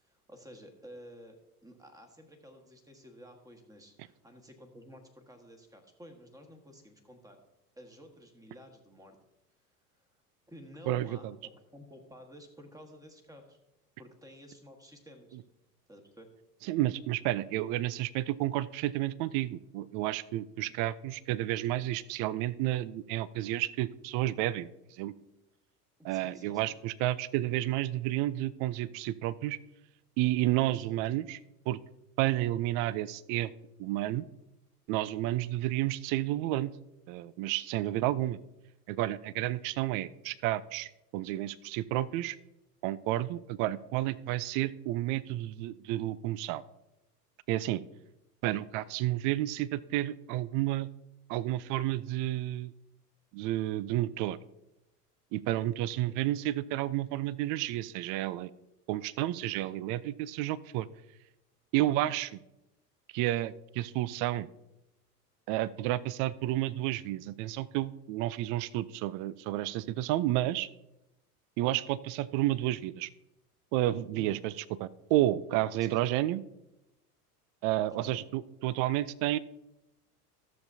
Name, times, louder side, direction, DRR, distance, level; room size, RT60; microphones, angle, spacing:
voice 1, 0.0-1.4 1.6-7.4 7.8-9.2 10.5-13.6 14.0-15.4 15.9-16.3 20.6-20.7 26.0-26.7 30.7-31.2 56.0-56.3 61.9-62.1 74.1-74.4 75.8-76.1 77.9-78.2, equal, 5° right, 5 dB, 1.5 m, -52 dB
voice 2, 10.9-11.3 16.7-24.7 25.0-25.1 26.0-29.6 30.2-31.4 31.7-31.8 32.2-33.5 33.8-34.3 34.9-36.7 37.1-38.4 38.9-42.4 42.8-46.6 47.5-47.8 48.4-50.9 51.3-52.7 53.3-54.4 55.3-58.5 58.9-60.9 61.7-62.4 63.1-64.5 65.5-70.7 71.6-73.1 73.7-74.5 74.8-76.4 77.6-79.4, right 15 dB, 45° right, 19 dB, 0.5 m, -31 dB
14.0 x 7.1 x 2.7 m, 0.91 s
hypercardioid pair, 85°, 47 cm